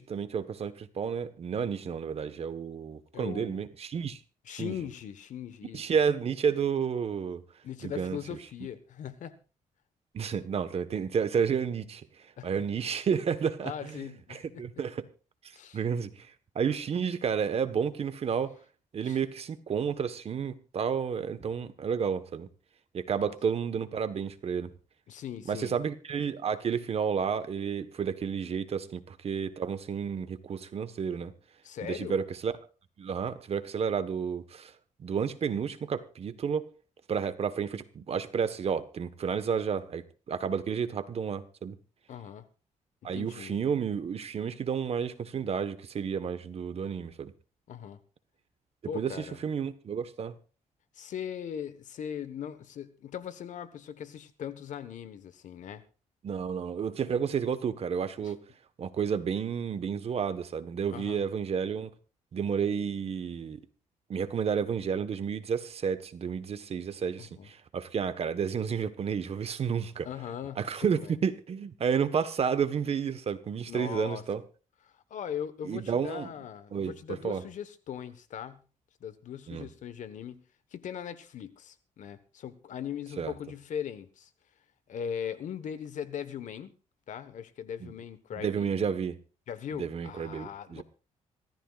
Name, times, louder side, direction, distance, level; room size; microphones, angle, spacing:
voice 1, 0.0-4.2 4.6-4.7 5.7-7.4 7.8-8.2 10.1-12.0 12.4-15.0 15.7-16.3 16.5-18.6 18.9-22.5 22.9-24.7 25.5-31.3 31.8-32.6 33.0-34.7 35.0-36.7 37.1-41.8 43.0-47.3 48.9-49.2 49.4-50.3 56.2-58.4 58.8-61.9 62.3-63.6 64.1-70.1 70.6-74.4 75.6-76.3 76.7-76.9 77.2-77.4 79.5-79.7 83.2-83.3 87.8-87.9 88.4-89.2 89.8-90.8, right 7 dB, 50° right, 1.3 m, -31 dB
voice 2, 3.1-3.6 4.4-5.9 7.6-9.4 12.4-12.7 13.6-14.6 15.5-15.8 19.0-19.2 23.2-23.3 25.1-25.8 31.6-32.2 42.1-42.5 43.1-43.6 47.7-48.0 48.9-49.4 50.9-55.8 58.2-58.3 60.9-61.2 67.2-67.5 70.0-71.2 73.7-74.2 75.1-78.6 79.0-80.4 80.7-84.3 84.9-86.7 87.1-88.9 89.5-90.8, left 8 dB, 70° left, 1.3 m, -39 dB
26.0 x 14.0 x 2.5 m
cardioid pair, 105°, 13 cm